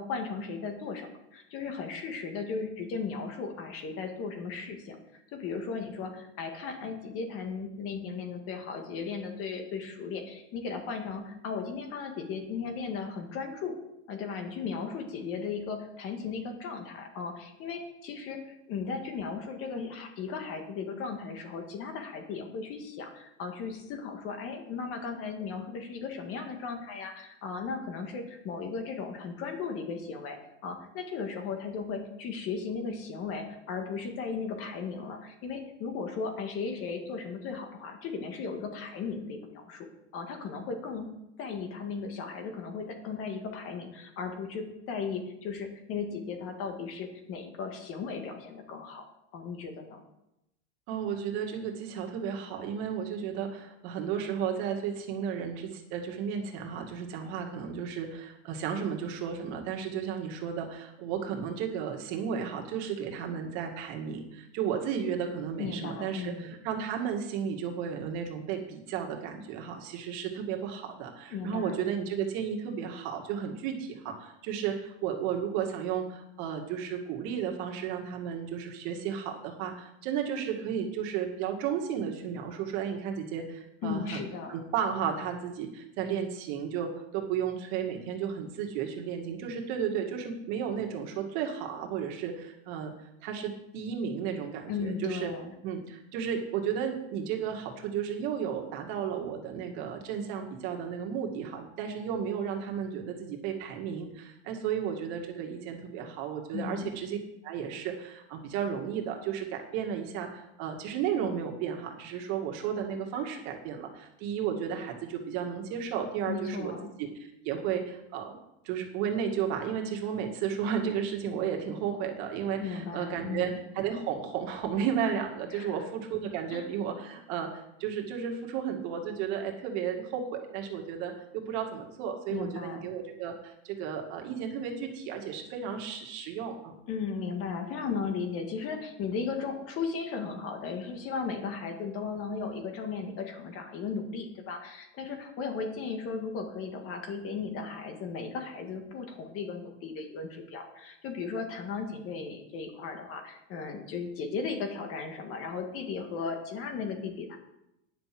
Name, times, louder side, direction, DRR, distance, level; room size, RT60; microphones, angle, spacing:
voice 1, 0.0-13.8 14.1-39.9 40.1-41.1 41.4-49.0 49.3-50.0 65.6-66.6 71.3-71.9 83.8-84.6 94.7-95.6 106.5-107.0 116.3-116.9 122.6-123.6 125.5-125.8 126.5-126.7 132.3-132.9 136.9-157.4, left 5 dB, 40° left, 5 dB, 1.9 m, -36 dB
voice 2, 50.9-84.2 84.5-92.9 93.2-95.3 95.6-107.2 107.4-116.7 117.0-117.1 117.4-118.4 118.6-136.7, right 8 dB, 50° right, 2 dB, 2.1 m, -33 dB
10.0 x 6.1 x 7.7 m, 0.85 s
supercardioid pair, 150°, 34 cm